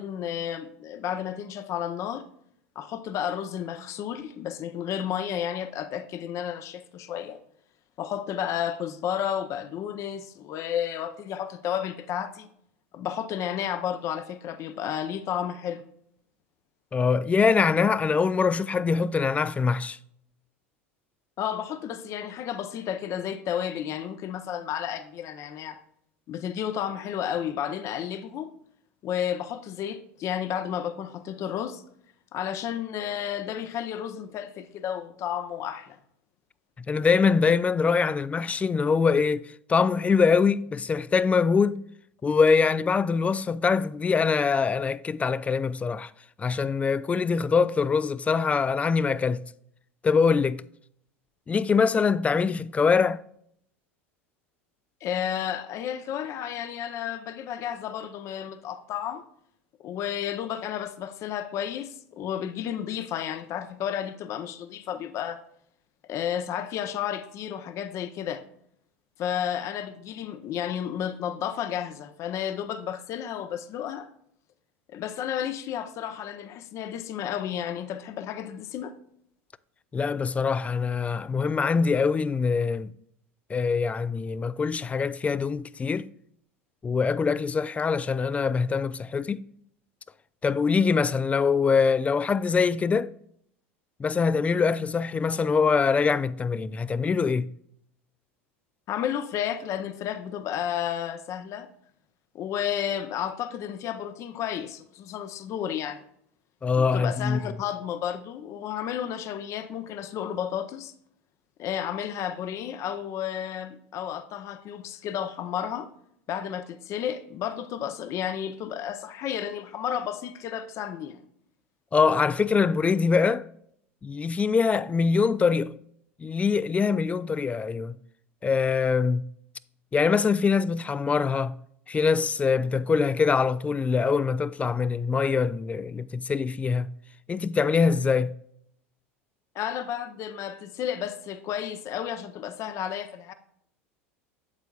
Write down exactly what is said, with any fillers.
بعد ما تنشف على النار احط بقى الرز المغسول بس من غير ميه، يعني اتاكد ان انا نشفته شويه، واحط بقى كزبره وبقدونس وابتدي احط التوابل بتاعتي. بحط نعناع برضو على فكره بيبقى ليه طعم حلو. اه يا نعناع، انا اول مره اشوف حد يحط نعناع في المحشي. اه بحط بس يعني حاجه بسيطه كده زي التوابل، يعني ممكن مثلا معلقه كبيره نعناع بتديله طعم حلو قوي. بعدين اقلبهم وبحط زيت يعني بعد ما بكون حطيت الرز، علشان ده بيخلي الرز مفلفل كده وطعمه احلى. انا دايما دايما رايي عن المحشي ان هو ايه، طعمه حلو قوي بس محتاج مجهود. ويعني بعد الوصفه بتاعتك دي انا انا اكدت على كلامي بصراحه، عشان كل دي خطوات للرز بصراحه انا عني ما اكلت. طب اقول لك، ليكي مثلا تعملي في الكوارع؟ آه، هي الكوارع يعني انا بجيبها جاهزه برضو م- متقطعه، ويا دوبك انا بس بغسلها كويس وبتجيلي نظيفه. يعني انت عارف الكوارع دي بتبقى مش نظيفه، بيبقى آه، ساعات فيها شعر كتير وحاجات زي كده. فانا بتجيلي م- يعني متنضفه جاهزه، فانا يا دوبك بغسلها وبسلقها. بس انا ماليش فيها بصراحه لان بحس ان هي دسمه قوي. يعني انت بتحب الحاجات الدسمه؟ لا بصراحه انا مهم عندي قوي ان آه، يعني ما اكلش حاجات فيها دهون كتير، واكل اكل صحي علشان انا بهتم بصحتي. طب قولي لي مثلا، لو لو حد زي كده مثلا هتعملي له اكل صحي مثلا وهو راجع من التمرين، هتعملي له ايه؟ هعمل له فراخ لان الفراخ بتبقى سهله، واعتقد ان فيها بروتين كويس خصوصا الصدور يعني، اه وبتبقى سهلة اكيد. الهضم برضو. وهعمله نشويات، ممكن اسلق له بطاطس، آه، اعملها بوريه او آه، او اقطعها كيوبس كده واحمرها بعد ما بتتسلق. برضو بتبقى ص- يعني بتبقى صحية لاني محمرها بسيط كده بسمن يعني. اه على فكره البوريه دي بقى، اللي في ليها مليون طريقه، ليه ليها مليون طريقه ايوه. آم، يعني مثلا في ناس بتحمرها، في ناس آه، بتاكلها كده على طول اول ما تطلع من الميه اللي اللي بتتسلق فيها. انت بتعمليها ازاي؟ انا بعد ما بتتسلق بس كويس قوي عشان تبقى سهلة عليا في الحاجة،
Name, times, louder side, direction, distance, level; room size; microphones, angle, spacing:
voice 1, 0.0-2.2 2.8-7.4 8.0-12.5 12.9-15.8 21.4-25.8 26.3-28.5 29.0-31.8 32.3-36.0 55.0-59.2 59.8-65.4 66.1-68.4 69.2-74.1 74.9-78.9 98.9-101.7 102.3-106.0 106.7-110.9 111.6-115.9 116.3-121.2 139.5-143.3, left 9 dB, 45° left, 0.7 m, -32 dB
voice 2, 16.9-20.0 36.9-41.8 42.2-46.1 46.4-49.4 50.0-50.6 51.5-53.2 79.9-82.9 83.5-86.1 86.8-89.4 90.4-93.1 94.0-97.5 106.6-107.5 121.9-123.5 124.0-125.8 126.2-128.0 128.4-129.2 129.9-131.6 131.9-136.9 137.3-138.3, left 5 dB, 20° left, 0.3 m, -23 dB
8.1 x 8.1 x 2.3 m
hypercardioid pair, 80°, 7 cm